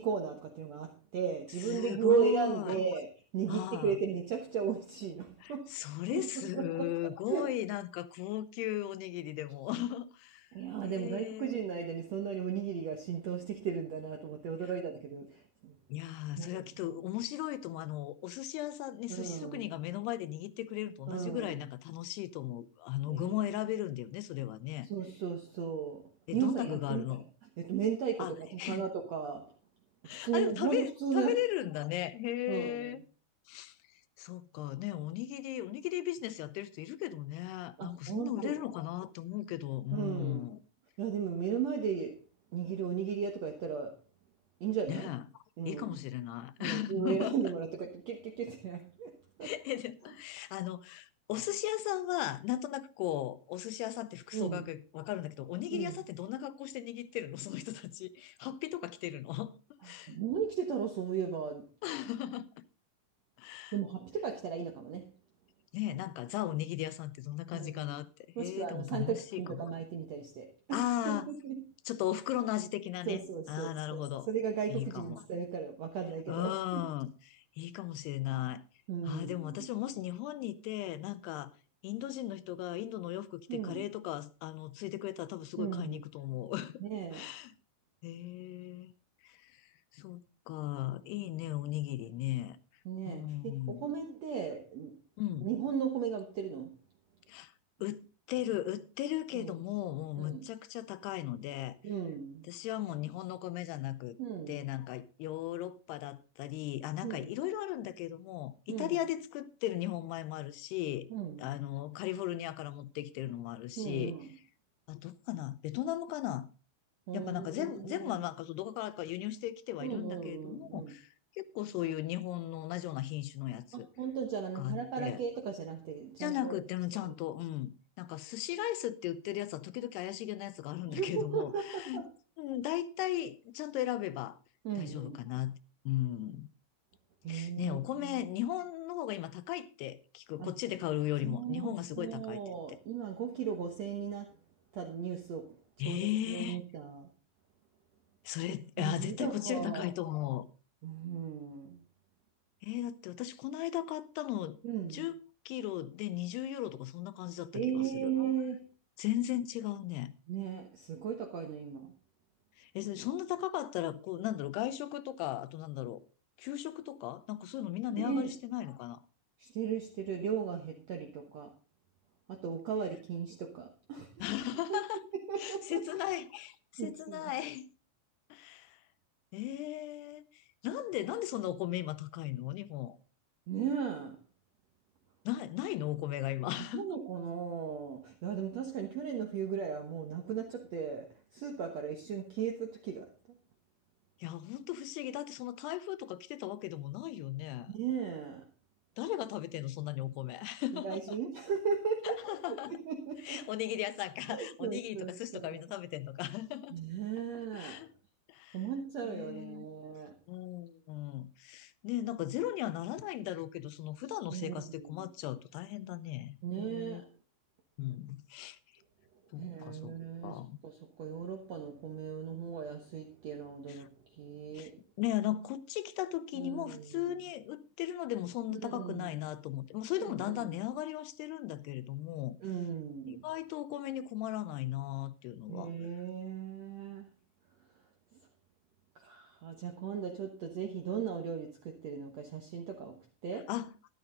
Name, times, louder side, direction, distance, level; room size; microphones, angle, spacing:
voice 1, 0.0-5.7 6.1-6.3 6.5-6.9 7.3-7.5 10.5-15.8 16.4-16.9 19.1-19.7 21.1-21.6 23.1-23.4 24.8-27.0 27.6-29.5 30.0-31.3 32.5-33.0 37.8-38.6 39.9-40.5 41.0-42.2 42.5-44.0 44.6-45.1 45.6-46.0 46.6-49.1 49.4-49.5 54.3-54.6 55.7-56.0 60.1-61.7 63.7-65.1 67.5-67.8 68.3-71.7 73.1-76.8 78.9-79.7 83.5-83.8 85.6-86.0 86.8-87.3 92.8-94.9 95.4-96.7 99.3-99.5 100.2-100.5 101.8-102.5 104.2-104.6 107.0-107.3 108.7-109.0 111.1-111.5 113.8-114.3 117.1-118.2 119.8-120.9 123.7-126.6 127.0-127.1 130.9-132.0 134.6-135.2 137.2-138.2 140.4-140.5 141.2-144.3 144.7-145.6 145.8-146.0 146.3-147.1 148.8-149.9 150.8-151.8 154.6-155.0 157.5-158.7 160.3-161.9 167.9-168.3 169.4-171.5 172.3-174.2 174.7-174.8 175.3-175.8 176.8-177.3 183.5-184.2 186.6-193.1 197.7-198.5 200.7-202.2 202.5-202.6 202.9-203.4 204.3-205.6 206.7-207.8 208.5-210.1 214.3-214.9 216.4-217.1 219.4-223.9 224.2-224.8 226.3-227.1 228.5-229.1 230.0-230.5 232.4-233.2 235.5-237.1 239.0-243.0 243.2-243.5, right 7 dB, 75° right, 1.5 m, -36 dB
voice 2, 1.6-2.8 3.5-4.0 5.4-10.5 10.8-11.5 15.9-24.9 26.3-27.2 28.2-28.3 28.6-28.8 30.1-30.9 31.1-33.0 33.5-33.8 34.2-40.6 44.9-45.3 45.7-47.5 49.4-59.6 59.8-60.2 61.8-62.6 63.4-63.8 65.7-68.1 68.4-69.6 70.7-71.3 71.9-73.2 73.5-74.3 74.7-75.2 76.3-78.6 79.1-81.5 81.8-86.8 87.1-87.5 88.0-88.9 89.2-89.5 89.9-90.2 90.5-92.6 93.1-93.8 95.2-95.5 97.3-97.5 97.8-101.8 102.5-104.2 104.5-111.1 111.4-114.1 114.9-116.5 117.1-121.1 121.4-123.9 124.6-125.2 126.2-132.0 132.4-134.4 134.8-135.6 135.9-136.5 137.3-142.4 142.7-142.8 145.8-146.6 148.2-150.5 152.6-154.6 154.8-155.2 155.5-158.3 159.0-160.1 162.6-166.0 166.4-169.0 174.2-175.0 175.4-177.7 178.3-178.8 179.3-183.0 185.3-186.8 194.2-197.7 199.0-201.2 202.0-202.7 203.2-206.8 207.5-207.9 208.3-208.6 209.0-209.7 210.3-217.0 217.8-218.6 219.3-219.9 220.2-220.6 223.7-223.9 224.5-224.7 225.0-232.4 233.1-235.7 243.5-243.7, left 14 dB, 85° left, 2.7 m, -37 dB
12.5 x 11.0 x 3.9 m
omnidirectional pair, 4.7 m